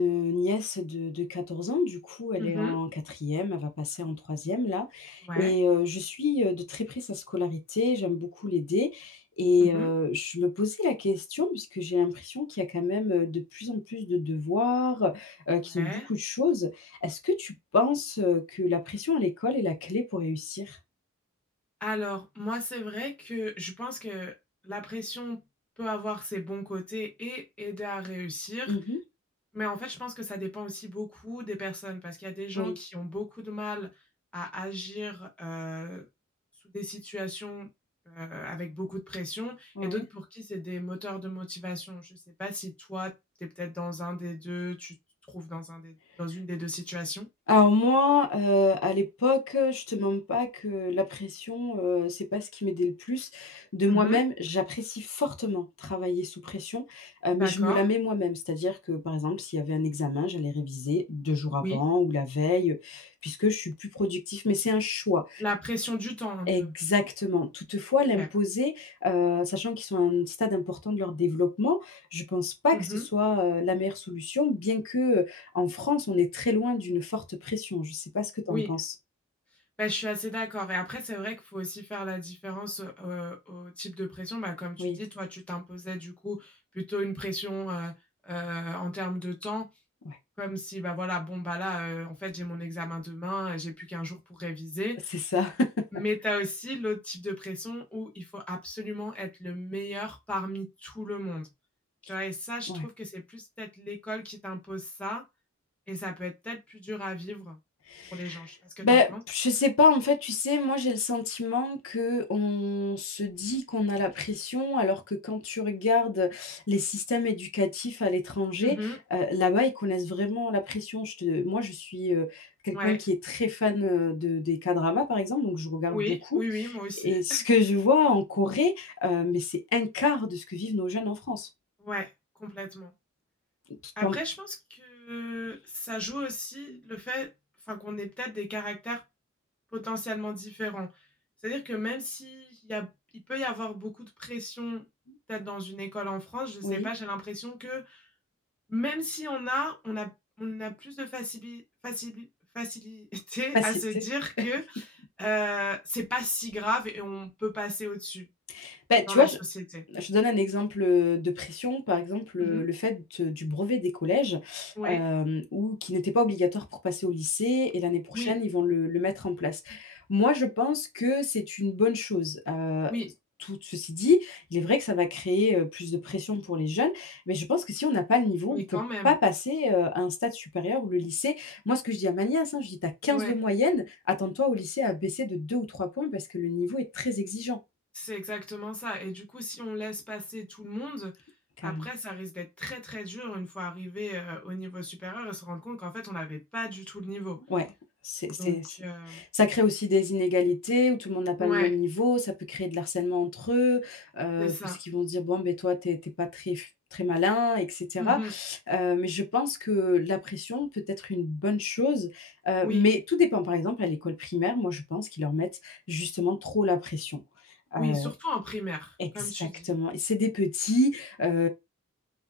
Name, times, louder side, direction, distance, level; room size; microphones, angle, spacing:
voice 1, 0.0-2.9 3.2-20.8 28.7-29.0 32.5-32.8 39.8-40.0 47.5-65.4 66.5-72.8 73.1-78.9 84.8-85.0 90.1-90.2 95.3-95.8 102.7-102.8 107.9-108.4 108.8-118.8 119.1-126.4 127.0-131.5 134.0-134.2 136.7-136.8 146.6-146.9 153.5-153.6 158.5-159.4 159.9-172.9 173.5-178.6 179.0-187.6 191.6-191.9 197.5-197.7 198.0-198.6 199.1-204.6 204.9-210.7 211.0-217.2 217.7-218.1 219.0-219.1 219.4-221.5, left 4 dB, 75° left, 0.6 m, -27 dB
voice 2, 2.4-2.8 5.2-5.5 9.6-9.9 15.8-16.1 21.8-24.3 24.6-25.4 25.8-28.7 29.5-33.9 34.3-36.1 36.7-37.7 38.1-43.1 43.4-44.9 45.3-47.3 53.9-54.2 57.4-57.8 61.6-61.8 65.4-66.7 68.1-68.3 72.7-73.1 78.4-78.7 79.8-87.9 88.2-89.7 90.4-95.1 95.9-101.5 102.1-105.2 105.9-107.6 108.1-109.2 118.6-119.0 122.7-123.0 125.9-127.4 131.8-132.1 132.4-132.9 134.0-137.3 137.7-139.0 139.7-140.9 141.4-142.9 143.3-144.8 145.3-148.0 148.7-152.3 152.5-154.9 155.2-158.3 159.1-159.8 162.4-162.6 164.8-165.0 168.1-168.3 172.9-173.1 178.5-179.1 183.1-183.3 187.9-191.1 191.6-197.4 198.4-199.2 201.4-201.7 204.4-204.8 208.0-208.3 212.6-212.8 217.7-219.7, left 1 dB, 5° left, 0.6 m, -35 dB
2.6 x 2.4 x 2.3 m
head